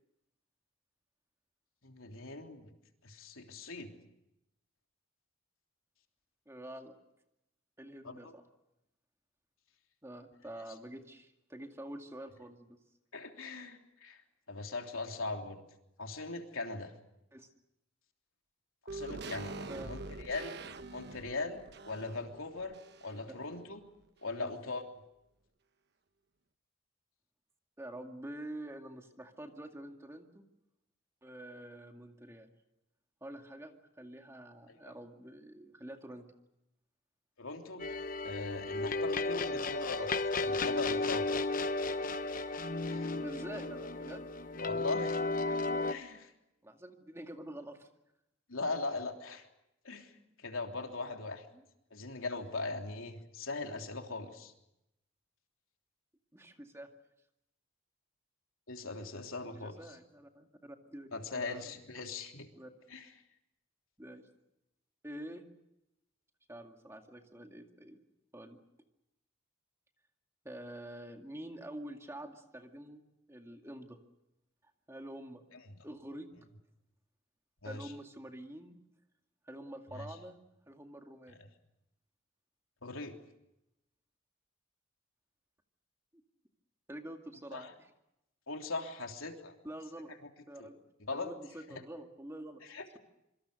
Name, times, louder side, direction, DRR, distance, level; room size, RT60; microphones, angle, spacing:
voice 1, 1.8-2.7 3.0-4.0 8.0-8.3 13.1-14.2 14.5-15.6 16.0-16.9 18.9-20.6 20.9-23.8 24.2-24.8 34.7-34.9 37.4-37.9 38.2-41.3 42.9-43.2 44.6-45.2 45.9-46.3 48.5-49.5 49.8-50.1 50.4-51.4 51.9-54.5 58.7-59.8 61.1-62.5 62.9-63.1 75.5-75.8 77.6-77.9 79.9-80.1 81.4-81.5 82.8-83.1 87.5-87.7 88.5-89.5 90.6-90.7 91.0-91.3 91.7-91.8 92.6-93.0, left 3 dB, 85° left, 3 dB, 3.3 m, -40 dB
voice 2, 6.5-6.9 7.8-8.4 10.0-12.8 17.3-17.5 19.7-19.9 24.4-24.5 27.8-30.4 31.2-32.5 33.2-36.3 39.5-39.7 43.2-44.2 46.6-47.9 50.1-50.2 51.5-51.6 56.3-56.9 59.5-61.7 62.5-62.7 64.0-64.3 65.0-65.4 66.5-68.0 68.3-68.6 70.4-73.0 73.3-74.0 74.9-75.6 75.8-76.3 77.7-78.8 79.5-80.4 80.7-81.5 86.1-86.2 86.9-87.9 89.6-90.1 90.5-90.8 91.1-92.6, right 1 dB, 15° right, 4 dB, 2.2 m, -47 dB
sound 1, 18.9-23.4 23.6-23.7, right 3 dB, 55° right, 1.1 m, -45 dB
sound 2, 37.8-45.9, left 3 dB, 40° left, 1.0 m, -34 dB
26.5 x 24.5 x 6.5 m, 0.87 s
head